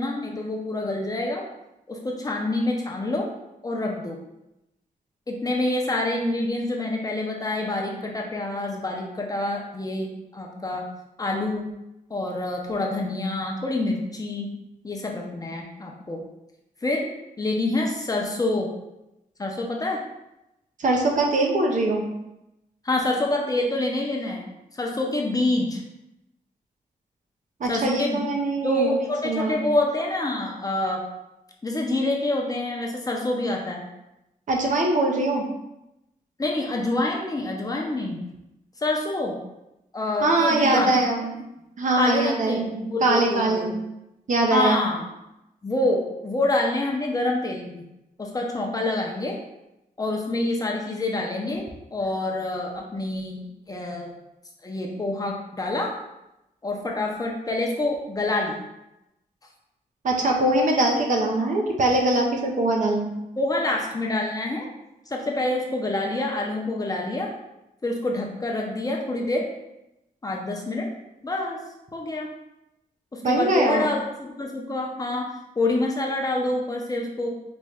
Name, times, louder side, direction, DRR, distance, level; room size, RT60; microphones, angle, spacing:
voice 1, 0.0-1.4 1.9-3.3 3.6-4.2 5.3-10.8 11.2-11.7 12.1-14.5 14.8-16.2 16.8-17.1 17.4-18.7 19.4-20.0 22.8-24.5 24.7-25.8 27.7-28.2 28.6-31.0 31.6-33.8 36.4-38.2 38.8-39.4 39.9-41.0 42.0-43.7 44.5-45.0 45.6-47.8 48.2-49.4 50.0-51.6 51.9-53.4 53.7-54.1 54.6-55.9 56.6-58.6 63.4-64.7 65.1-67.3 67.8-69.5 70.2-70.9 71.2-71.6 71.9-72.3 73.1-75.3 75.6-77.3, left 2 dB, 25° left, 0 dB, 0.6 m, -26 dB
voice 2, 20.8-22.0 27.6-28.9 29.2-29.6 34.5-35.4 40.2-41.3 41.8-43.8 44.3-44.8 60.0-63.2 73.2-73.8, right 2 dB, 60° right, 0 dB, 0.8 m, -22 dB
4.3 x 3.0 x 3.5 m, 0.90 s
wide cardioid pair, 140°, 15 cm